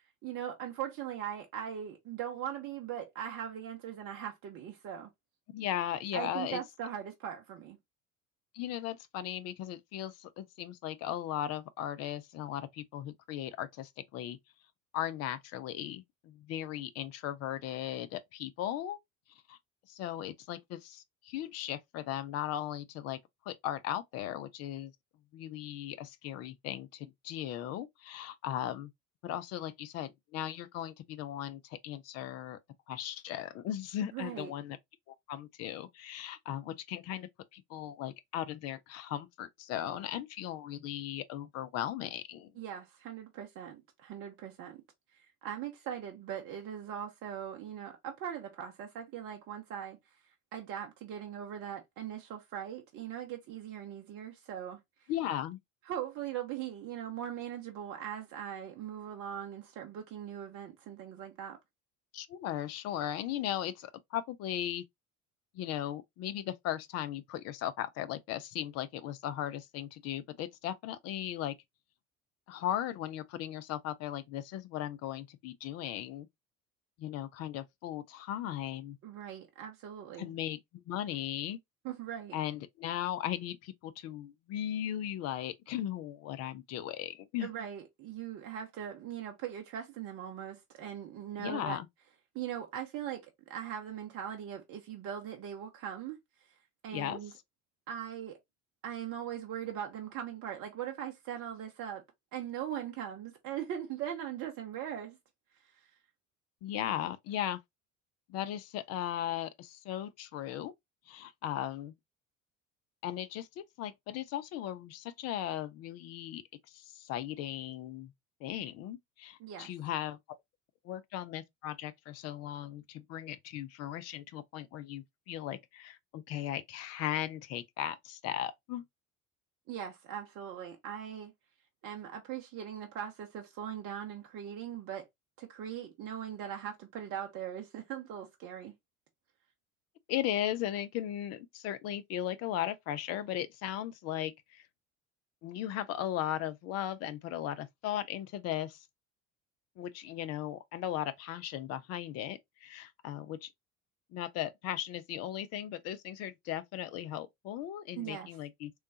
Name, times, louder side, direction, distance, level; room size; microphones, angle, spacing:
voice 1, 0.2-5.1 6.1-7.8 34.0-34.5 42.6-44.8 45.4-50.0 50.5-54.8 55.9-61.6 79.0-80.3 81.8-82.4 87.4-91.8 92.3-96.2 96.8-97.3 97.9-98.4 98.8-102.0 102.3-105.2 119.4-119.7 129.7-131.3 131.8-135.1 135.4-138.7 158.0-158.3, right 10 dB, 40° right, 0.7 m, -40 dB
voice 2, 5.5-6.6 8.5-14.4 14.9-19.0 19.5-19.6 19.9-23.2 23.5-24.9 25.3-28.9 29.2-32.6 32.9-34.8 35.1-42.5 55.1-55.6 62.1-64.8 65.5-71.5 72.5-76.3 77.0-79.0 80.2-81.6 82.3-87.5 91.4-91.9 96.9-97.2 106.6-107.6 108.3-110.7 111.1-111.9 113.0-116.4 116.7-118.1 118.4-120.2 120.8-128.8 140.1-144.6 145.4-148.8 149.8-153.5 154.1-158.7, left 11 dB, 40° left, 0.5 m, -37 dB
3.1 x 3.1 x 2.7 m
figure-of-eight pair, 60°, 42 cm